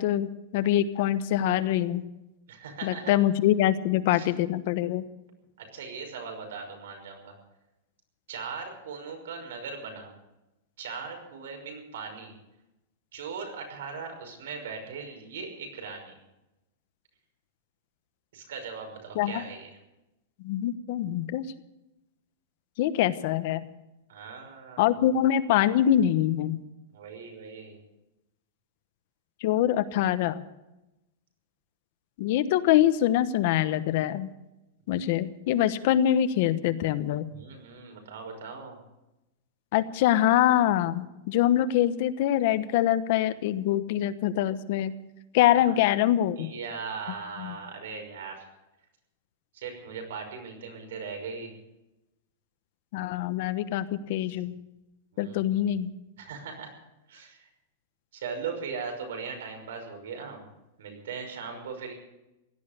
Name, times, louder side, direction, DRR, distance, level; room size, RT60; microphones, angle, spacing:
voice 1, 0.0-2.0 2.8-5.0 19.1-19.4 20.4-21.5 22.8-23.6 24.8-26.6 29.4-30.4 32.2-34.3 34.9-37.3 39.7-44.9 45.3-46.5 47.4-47.6 52.9-54.5 55.2-55.9, left 12 dB, 50° left, 12 dB, 1.0 m, -24 dB
voice 2, 2.5-3.1 4.1-4.3 5.6-7.3 8.3-10.1 10.8-12.3 13.1-16.2 18.3-19.8 24.1-25.0 26.9-27.8 37.3-38.8 45.5-45.7 46.4-48.4 49.5-51.5 55.1-55.6 56.2-56.7 57.1-57.5 58.1-60.4 60.8-61.9, right 5 dB, 80° right, 4 dB, 5.7 m, -39 dB
17.0 x 12.0 x 6.7 m, 0.94 s
supercardioid pair, 165°, 0 cm